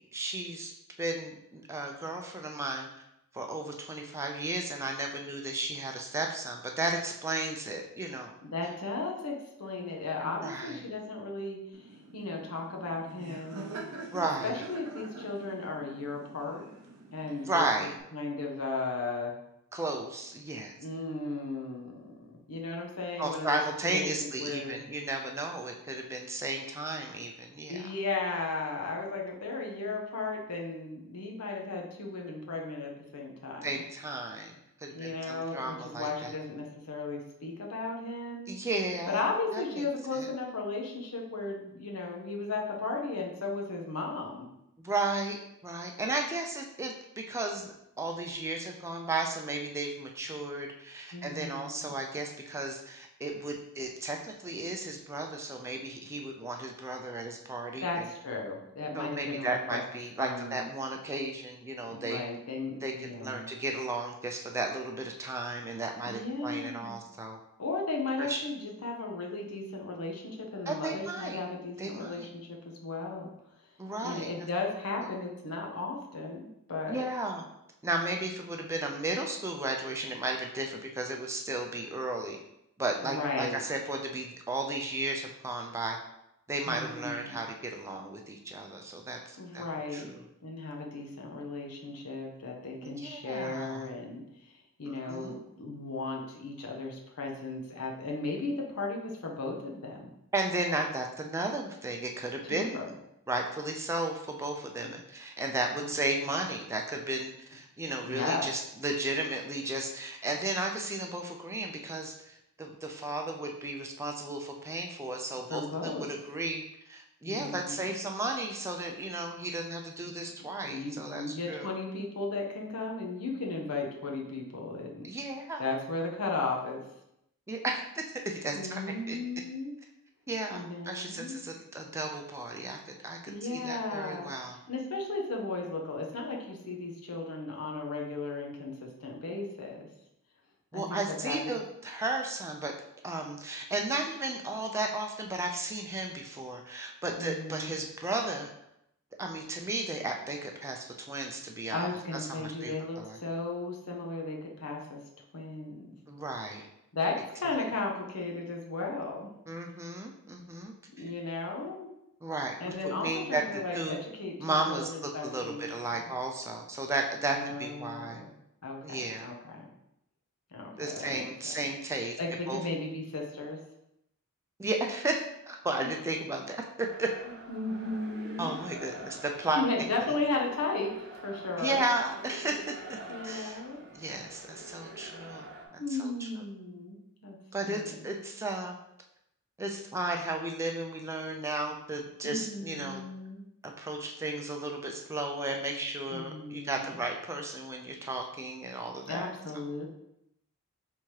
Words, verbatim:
she's been a girlfriend of mine for over twenty-five years, and I never knew that she had a stepson, but that explains it, you know. That does explain it. Uh, obviously, she Right. doesn't really, you know, talk about him, Right. especially if these children are a year apart and they're Right. kind of, uh Close, yes. mm, you know what I'm saying? Or One of those situations simultaneously where even, you never know, it could have been same time even, yeah. yeah, I was like, if they're a year apart, then he might have had two women pregnant at the same Same time, time. Could have you been some know, which drama is like why she that. doesn't necessarily speak about him. But Yeah, that obviously, she has a makes close sense. enough relationship where, you know, he was at the party and so was his mom. Right, right, and I guess it it because all these years have gone by, so maybe they've matured, and then also, Mhm. I guess because it would it technically is his brother, so maybe he he would want his brother at his party, and That's true. That so might have maybe been that like a might be like, for that um, one occasion, you know, they right, they m they could learn yeah. to get along just for that little bit of time, and that might explain it Yeah. also. Or they might For su actually just have a really decent relationship, and the And they mothers might might, have a they decent might. relationship as well. You know, Right, it that's does true. happen, it's not often, but Yeah. Now maybe if it would have been a middle school graduation, it might have been different because it would still be early. But like like I right. said, for it to be all these years have gone by, they might have learned how Mhm. to get along with each other. So that's that's Right, true. and have a decent relationship that they can share Yeah. and, you Mhm. know, want each other's presence at and maybe the party was for both of them, And then that that's another thing. It could have been too. rightfully so for both of them. And, and that would save money. That could have been, you know, really just Yes. legitimately just and then I could see them both agreeing because the the father would be responsible for paying for it. So For both of them would both. agree, yeah, let's save Mhm. some money so that, you know, he doesn't have to do this twice. You So you that's get true. twenty people that can come, and you can invite twenty people, and Yeah. that's where the cutoff is. Yeah. That's right. Mhm. Yeah. You Especially since know? it's a, a double party. I could I could see that very Yeah, well. and especially if the boys look al it's not like you see these children on a regular and consistent basis. I Well, I think that see that the her son, but, um and not even all that often, but I've seen him before. But the but Mhm. his brother, I mean, to me, they act they could pass for twins, to be I was honest. gonna That's how say, much do they they look look alike. so similar they could pass as twins? Right. That's kinda Exactly. complicated as well, Mhm, mhm. you know? Right, And which then would also mean that trying to, the like, two educate two mamas children look a little bit alike simultaneously. also. So that that could be why. Oh, okay, Yeah. okay, The okay, that same makes same sense. taste. Like, They're they could both maybe be sisters. yeah. Well, I didn't think about that. Mhm. Oh my goodness, the plot Yeah, thickens. definitely had a type for sure, Yeah. you know? Yes, that's so true. That's so true. Hmm, that's But it's funny. it's uh it's odd how we live and we learn now to just, you know, Mhm. approach things a little bit slower and make sure you got the Mhm. right person when you're talking and all of that. So Absolutely.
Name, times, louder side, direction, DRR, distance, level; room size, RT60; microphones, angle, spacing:
voice 1, 0.1-0.7 1.0-2.9 3.3-8.3 10.2-10.8 14.1-14.5 17.4-17.9 19.7-20.7 23.2-27.9 33.6-34.5 34.8-36.3 38.5-39.2 39.5-39.8 40.1-40.3 44.8-45.4 45.6-58.0 58.9-62.2 62.8-67.4 68.2-68.4 70.7-71.4 71.8-72.3 73.8-74.3 76.9-77.5 77.8-82.4 82.8-86.0 86.5-89.6 89.9-90.3 92.8-93.9 94.9-95.4 100.3-103.0 103.3-121.7 125.1-125.6 127.5-128.8 129.1-129.2 130.3-134.6 140.7-142.7 143.0-148.5 149.2-151.9 152.3-153.2 156.1-156.6 159.5-161.1 162.2-163.4 163.7-164.0 164.4-168.2 168.8-169.3 170.8-172.2 172.5-172.6 174.6-177.1 178.4-179.6 180.0-180.1 181.6-183.0 183.2-183.6 183.9-186.4 187.5-188.7 189.6-193.0 193.6-199.3, right 2 dB, 10° right, 2 dB, 0.4 m, -34 dB
voice 2, 8.4-11.6 12.1-13.7 14.4-16.6 17.1-17.6 18.1-19.3 20.8-23.6 23.8-24.8 27.7-33.7 34.9-38.5 39.1-44.5 51.1-52.0 57.8-59.8 60.2-60.6 61.9-63.5 66.1-67.0 67.6-73.3 74.0-77.0 83.0-83.6 86.7-87.4 89.4-90.1 90.4-94.2 94.8-100.1 102.5-102.9 104.8-104.9 105.8-105.9 108.0-108.5 115.5-116.1 117.3-118.0 120.0-120.1 120.6-125.1 125.6-126.8 128.5-129.8 130.5-131.4 133.3-134.3 134.7-139.8 140.7-141.6 147.2-147.7 151.7-155.0 155.3-155.9 156.9-159.3 161.0-161.9 162.6-166.0 167.2-168.3 168.6-169.7 170.5-171.5 172.2-173.6 175.8-175.9 177.5-178.6 179.6-181.8 183.1-183.8 185.8-187.4 187.6-188.0 192.2-193.5 196.1-197.0 199.1-199.9, left 3 dB, 85° left, 1 dB, 0.9 m, -35 dB
Laughter, 11.7-18.0, right 3 dB, 90° right, 0.6 m, -46 dB
sound 1, 176.8-185.7, right 1 dB, 50° right, 0.7 m, -46 dB
3.5 x 2.9 x 4.6 m, 0.80 s
head